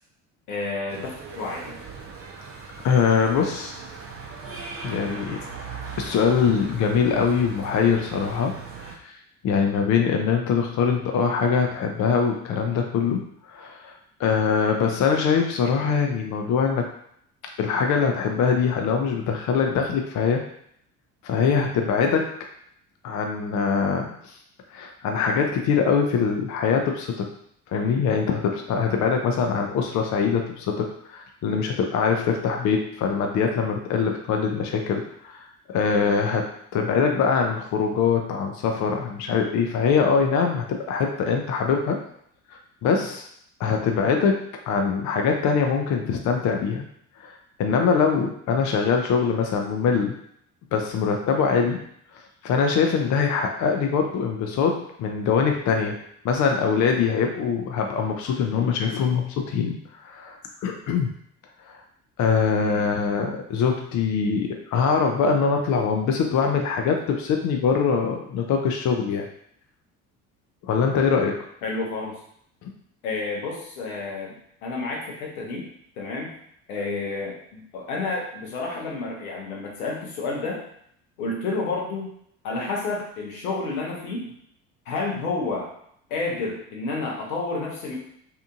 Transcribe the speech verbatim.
آه، دخل وعي. أه بص، يعني السؤال جميل قوي ومحير صراحة. يعني ما بين ان انت تختار انت اه حاجة هتحبها والكلام ده كله. أه بس انا شايف صراحة يعني موضوع انك الحاجة اللي هتحبها دي لو مش بتدخلك دخل كفاية فهي هتبعدك عن آه، عن حاجات كتير قوي في الحياة تبسطك. فاهمني؟ يعني انت هتبس- هتبعدك مثلا عن أسرة سعيدة تبسطك، لأن مش هتبقى عارف تفتح بيت، فالماديات لما بتقل بتولد مشاكل. آه، هتبعدك بقى عن خروجات، عن سفر، عن مش عارف ايه. فهي اه أي نعم هتبقى حتة انت حاببها، بس هتبعدك عن حاجات تانية ممكن تستمتع بيها. انما لو انا شغال شغل مثلا ممل بس مرتبه عالي، فانا شايف ان ده هيحقق لي برضو انبساط من جوانب تانية. مثلا اولادي هيبقوا هبقى مبسوط ان هم شايفهم مبسوطين. آه زوجتي هعرف بقى ان انا اطلع وانبسط واعمل حاجات تبسطني بره نطاق الشغل يعني. ولا انت ايه رأيك؟ حلو خالص. آه، بص، آه، انا معاك في الحته دي، تمام. آه، انا بصراحه لما يعني لما اتسالت السؤال ده قلت له برضو على حسب الشغل اللي انا فيه، هل هو قادر ان انا اطور نفسي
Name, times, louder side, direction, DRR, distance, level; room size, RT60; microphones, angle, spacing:
voice 1, 0.5-1.8 62.6-62.9 71.6-72.2 73.0-74.4 74.6-75.7 76.0-76.3 76.7-80.6 81.2-82.1 82.4-84.3 84.9-85.7 86.1-88.0, left 3 dB, 80° left, -2 dB, 0.8 m, -30 dB
sound 1, 0.9-8.9, right 4 dB, 35° right, 0.6 m, -39 dB
voice 2, 2.8-3.7 4.8-5.4 6.0-8.6 8.8-9.2 9.4-13.9 14.2-16.9 17.6-20.4 21.2-22.3 23.0-24.1 24.7-27.3 27.7-42.0 42.5-43.2 43.6-46.8 47.2-50.2 50.7-51.8 52.4-56.0 56.2-61.1 61.6-61.7 62.2-69.3 70.7-71.4 72.6-72.7, left 6 dB, 45° left, 2 dB, 0.5 m, -23 dB
2.8 x 2.5 x 2.4 m, 0.69 s
hypercardioid pair, 60°, 41 cm